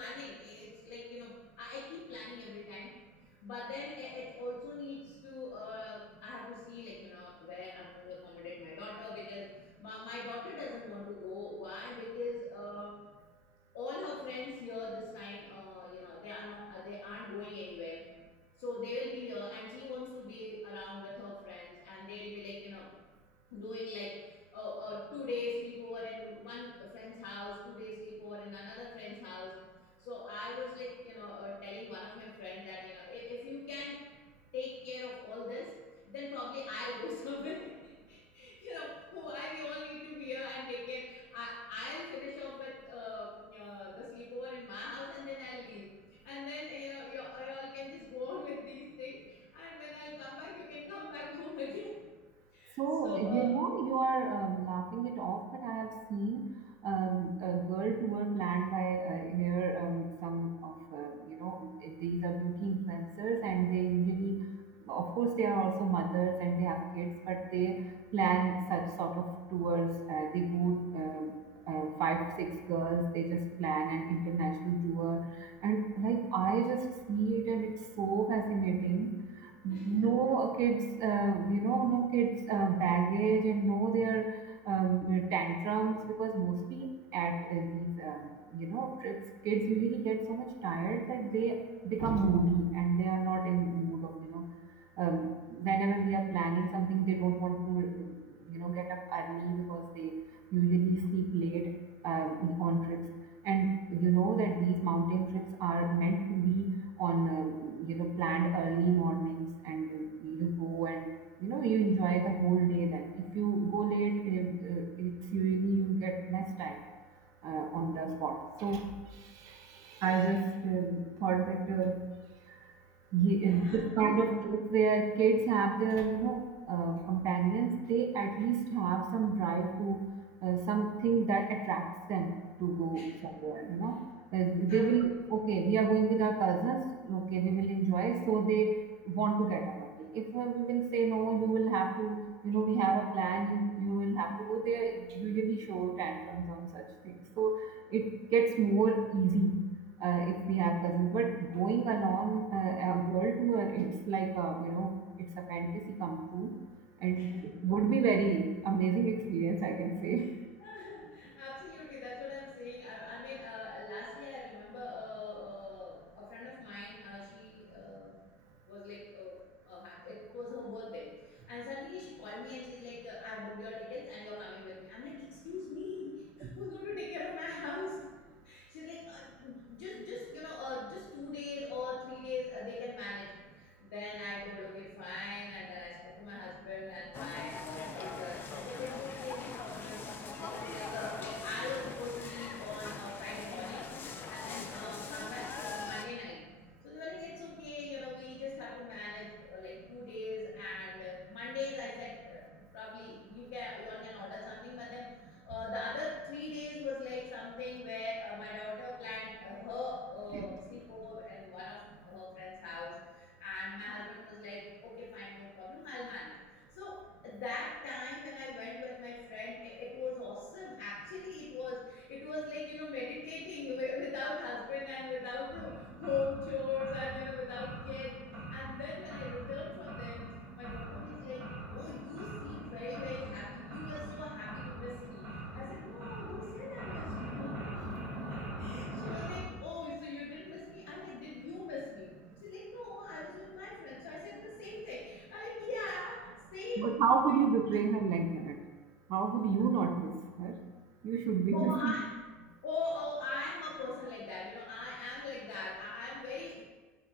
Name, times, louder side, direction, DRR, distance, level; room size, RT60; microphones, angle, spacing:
voice 1, 0.0-2.9 3.4-9.5 9.8-13.0 13.7-18.1 18.6-22.9 23.5-29.6 30.0-34.0 34.5-35.7 36.1-52.0 52.5-53.6 79.7-80.0 123.4-124.2 132.9-133.2 134.7-135.2 157.1-157.4 160.6-168.2 168.7-169.4 169.7-178.1 178.4-193.9 194.3-196.4 196.8-202.4 202.7-228.2 228.5-230.2 230.5-231.5 231.7-237.8 238.3-242.1 242.4-246.9 251.5-252.1 252.6-256.6, left 3 dB, 70° left, -7 dB, 0.7 m, -42 dB
voice 2, 52.8-56.4 56.8-64.3 64.9-67.8 68.1-69.3 69.5-71.3 71.7-75.2 75.6-76.8 77.1-77.7 78.0-79.1 79.6-84.2 84.7-86.9 87.1-89.2 89.4-91.5 91.8-94.4 95.0-98.1 98.5-100.1 100.5-101.6 102.0-103.0 103.4-106.7 107.0-111.1 111.4-116.8 117.4-118.3 118.6-118.8 120.0-122.0 123.1-126.4 126.7-130.0 130.4-131.8 132.1-132.3 132.6-134.0 134.3-136.8 137.1-138.7 139.1-142.2 142.4-147.5 147.9-148.0 148.3-149.5 150.0-154.9 155.2-156.5 157.0-157.3 157.6-160.2 176.4-176.5 210.3-210.4 246.8-248.6 249.1-250.1 250.4-250.5 251.0-251.9, right 5 dB, 55° right, 5 dB, 0.5 m, -31 dB
sound 1, 187.1-196.1, left 5 dB, 30° left, 0.4 m, -43 dB
sound 2, 225.5-239.4, right 1 dB, 75° right, 1.3 m, -43 dB
4.3 x 3.6 x 2.2 m, 1.3 s
hypercardioid pair, 75°, 7 cm